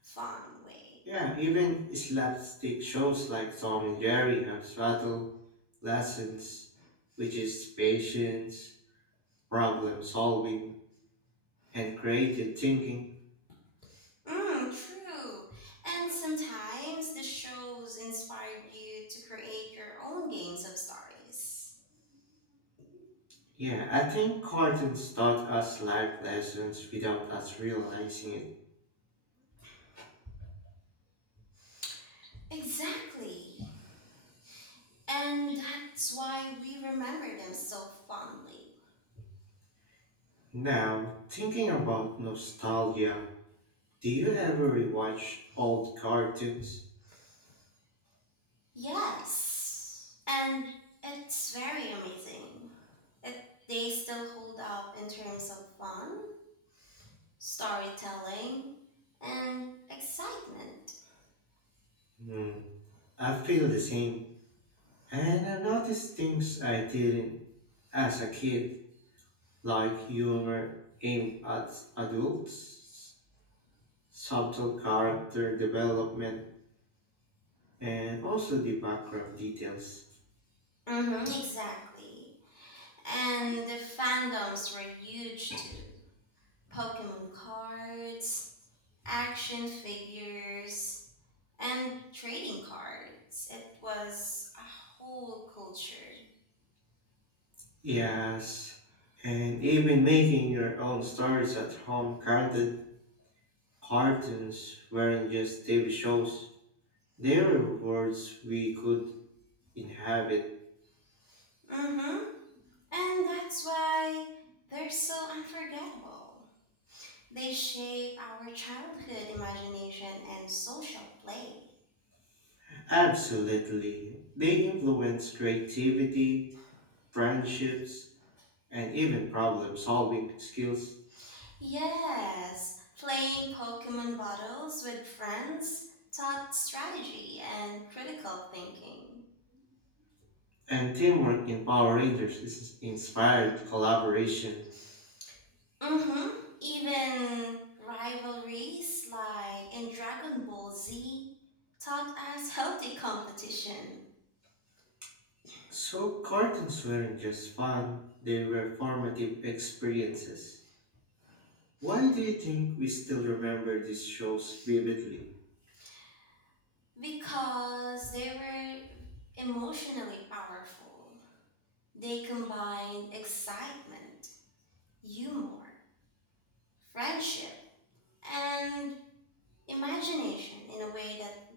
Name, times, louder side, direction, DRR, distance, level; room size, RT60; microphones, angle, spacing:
voice 1, 0.0-0.7 6.8-6.9 11.7-11.8 13.8-20.8 21.2-21.7 29.6-30.0 31.6-34.8 35.1-38.6 42.5-42.6 47.1-47.5 48.7-50.7 51.0-52.9 53.2-53.3 53.7-56.3 56.8-57.1 57.4-58.7 59.2-60.7 61.1-61.2 80.9-85.9 86.7-88.4 89.1-91.0 91.6-96.2 111.3-112.3 112.9-114.2 114.7-116.4 116.9-121.5 126.6-126.7 128.2-128.5 131.1-135.8 136.1-139.2 142.9-143.2 144.7-145.3 145.8-151.2 151.8-154.0 155.4-155.8 160.6-160.7 161.2-161.4 161.8-162.0 164.5-164.7 165.7-166.3 167.0-168.8 169.4-171.0 171.2-171.3 171.9-174.0 175.0-175.7 176.9-177.5 178.2-178.9 179.7-181.5, equal, 30° left, -6 dB, 3.6 m, -37 dB
voice 2, 1.1-5.2 5.8-6.6 7.2-8.7 9.5-10.7 11.7-13.0 22.9-23.0 23.6-28.4 30.0-30.1 40.5-43.2 44.0-46.8 62.2-62.6 63.2-64.2 65.1-67.3 67.9-68.6 69.6-70.7 71.0-73.1 74.1-76.4 77.8-80.0 85.5-85.6 97.8-98.7 99.2-102.7 103.8-106.5 107.2-109.0 109.8-110.5 122.6-126.4 127.1-128.0 128.7-130.9 140.7-144.6 155.7-160.6 161.8-165.2, left 1 dB, 10° right, -8 dB, 3.9 m, -30 dB
16.0 x 9.0 x 3.3 m, 0.75 s
omnidirectional pair, 1.7 m